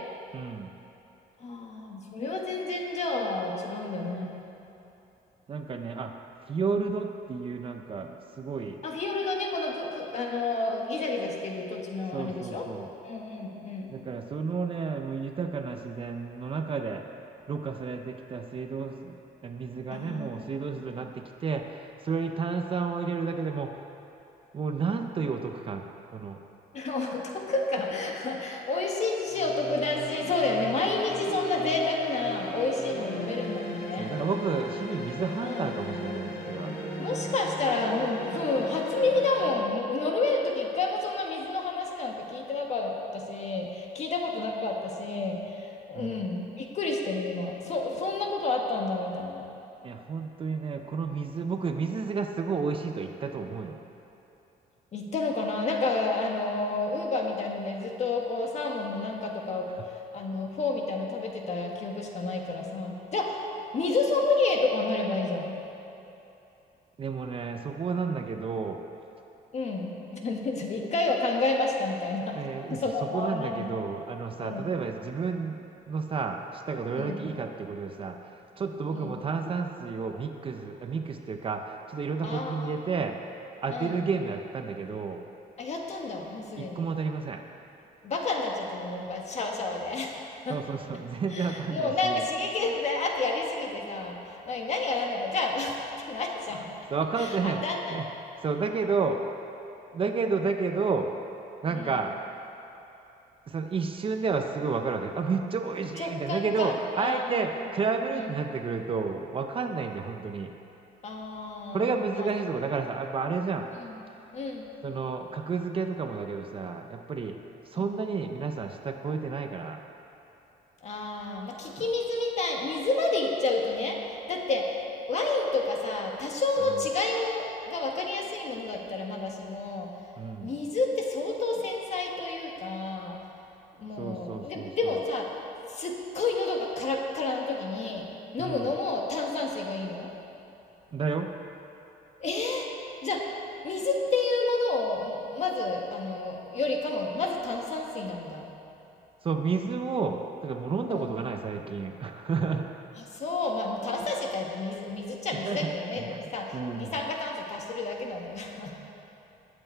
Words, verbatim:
うん。ああ、それは全然じゃあ違うんだよね。なんかね、あ、フィヨルドっていうなんかすごい、あ、フィヨルドね、このぷ、ぷあのーギザギザしてる土地のそうそうあれでしょ？そうんうんうう。だん。からそのね、もう豊かな自然の中で、ろ過されてきた水道水がね、もう水道水になってきて、それに炭酸を入れるだけでも、もうなんというお得感。この、お得か。美味しいしお得だし、そうだよね。毎日そんな贅沢な美味しいの飲めるんだもんそう、だからね。僕、趣味水ハンターかもしれないです、それは。もしかしたら、もう、うん、初耳だもん。ノルウェーの時一回もそんな水の話なんて聞いてなかったし、聞いたことなかったし、うん、びっくりしてる今。そ、そんなことあったんだみたいな。いや、本当にね、この水、僕、水がすごい美味しいと言ったと思うよ。行ったのかな、なんか、あの、ウーバーみたいなのでずっとこう、サーモンのなんかとかを、あの、フォーみたいなの食べてた記憶しかないからさ。じゃあ、水ソムリエとかになればいいじゃん。でもね、そこなんだけど、うん。一回は考えましたみたいな。そえーそこなんだけの、ど、あのさ、例えば自分のさ、舌がどれだけいいかっていうことでさ、ちょっと僕も炭酸水をミックス、ミックスっていうか、ちょっといろんなコップに入れあて、当てるゲームやったんだけど、あ、やったんだ、もうすで一個も当に。たりません。バカになっちゃったの、なんかシャワシャワで。そうそうそう、全然当たんないもうなんか刺し、激であってやりすぎてさ、何、何が何だか、じゃあ、ってなっちゃそう、分かってう。当たんない。そう、だけど、だけど、だけど、なんうん。か、その一瞬ではすごい分かるわけ。あ、めっちゃ美味しいみたいな。だけど、直感か。あえて比べるってなってくると、分かんないんだよ、本当に。これが難しあいところ。だからさ、やっぱあれじゃん。あ、うん。うん。その、格付けとかもだけどさ、やっぱり、そんなに皆さん下超えてないから。ああ、まあ、聞き水みたい、水まで行っちゃうとね、だって、ワインとかさ、多少の違いが分かりやすいものだったらまだしも、うん。水って相当繊細というか、そうそうもう、で、そうそう。でもさ、すっごい喉がカラッカラの時に飲むのうん。も炭酸水がいいの？だよ。えー、じゃあ、水っていうものを、まず、あの、よりかも、まず炭酸水なんだ。そう、水を、だからもう飲んだことがない、最近。あ、そう、まあ、炭酸水って水、水っちゃ水だけどね、さ、うん。二酸化炭素足してるだけなんだから。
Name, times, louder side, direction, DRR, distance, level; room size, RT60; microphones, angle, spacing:
voice 1, 0.3-0.7 5.5-6.1 6.5-8.1 8.4-8.8 12.1-12.9 13.9-17.0 17.5-19.2 19.4-23.8 24.5-26.4 34.0-36.7 45.9-46.2 49.8-53.8 59.8-59.9 67.0-68.8 72.3-75.6 75.9-83.2 83.6-85.2 86.6-87.4 90.5-92.2 96.5-96.6 96.9-97.6 97.9-98.1 98.4-99.2 99.9-101.1 101.6-102.1 103.5-110.5 111.7-113.7 114.8-117.4 117.7-119.8 126.6-126.8 130.2-130.5 134.0-135.0 138.4-138.7 140.9-141.3 149.2-152.7 155.3-155.7 155.9-156.9, right 5 dB, 35° right, 5 dB, 0.6 m, -31 dB
voice 2, 1.4-4.3 6.7-6.9 8.8-12.7 13.0-13.9 19.9-20.4 26.7-34.1 35.4-35.7 37.0-49.5 54.9-59.7 60.1-65.5 69.5-69.9 70.2-72.4 72.7-73.6 74.4-74.7 77.0-77.2 78.9-79.1 82.2-82.7 83.7-84.0 85.6-86.8 88.0-90.6 91.3-96.7 97.2-98.0 101.7-102.0 106.0-107.4 108.1-108.3 111.0-112.3 113.8-113.9 114.3-114.7 117.7-118.0 120.8-129.9 130.4-133.2 133.8-135.3 135.7-138.1 138.3-140.1 142.2-142.7 143.0-143.3 143.6-148.5 150.9-151.1 153.1-158.8, left 3 dB, 40° left, 1 dB, 1.5 m, -30 dB
sound 1, 29.2-39.5, equal, 70° left, 3.1 m, -36 dB
20.5 x 7.9 x 4.5 m, 3.0 s
cardioid pair, 165°, 17 cm